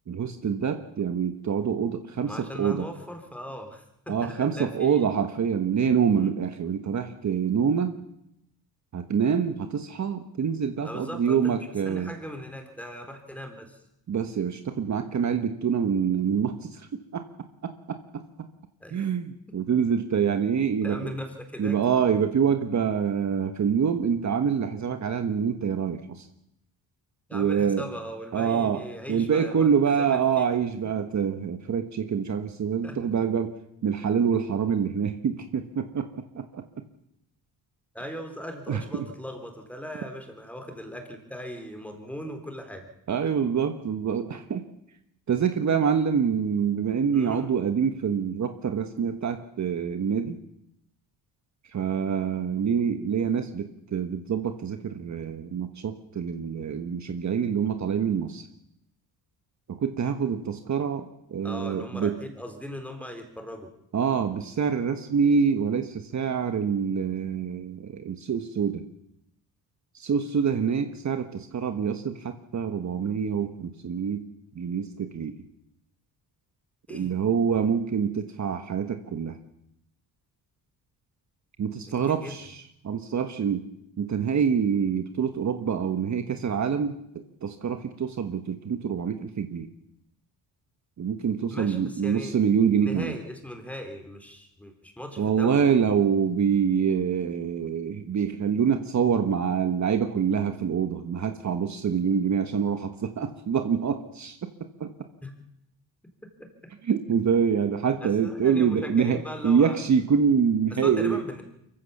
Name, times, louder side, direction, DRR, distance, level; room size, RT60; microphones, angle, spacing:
voice 1, 0.1-2.9 4.1-7.9 8.9-12.1 14.1-17.2 17.6-18.2 18.9-21.1 21.6-26.3 27.3-27.8 28.3-28.8 29.1-33.5 33.8-36.6 38.7-39.1 43.1-44.6 45.3-50.4 51.7-58.4 59.7-62.2 63.9-68.8 69.9-74.3 74.5-75.4 76.9-79.4 81.6-82.6 82.8-83.6 84.0-87.0 87.4-89.7 91.0-93.2 95.2-104.5 104.8-104.9 106.8-111.2, right 7 dB, 45° right, 7 dB, 1.4 m, -26 dB
voice 2, 2.2-5.2 6.2-6.3 10.8-13.8 18.8-19.1 20.8-21.8 27.3-30.5 32.8-33.0 37.9-42.9 47.1-47.5 61.4-63.7 76.9-77.1 81.8-82.4 91.5-92.4 92.8-95.6 105.2-105.3 106.4-106.5 108.0-109.8 110.8-111.4, equal, 5° left, 4 dB, 4.0 m, -39 dB
24.5 x 15.0 x 7.3 m, 0.81 s
cardioid pair, 105°, 38 cm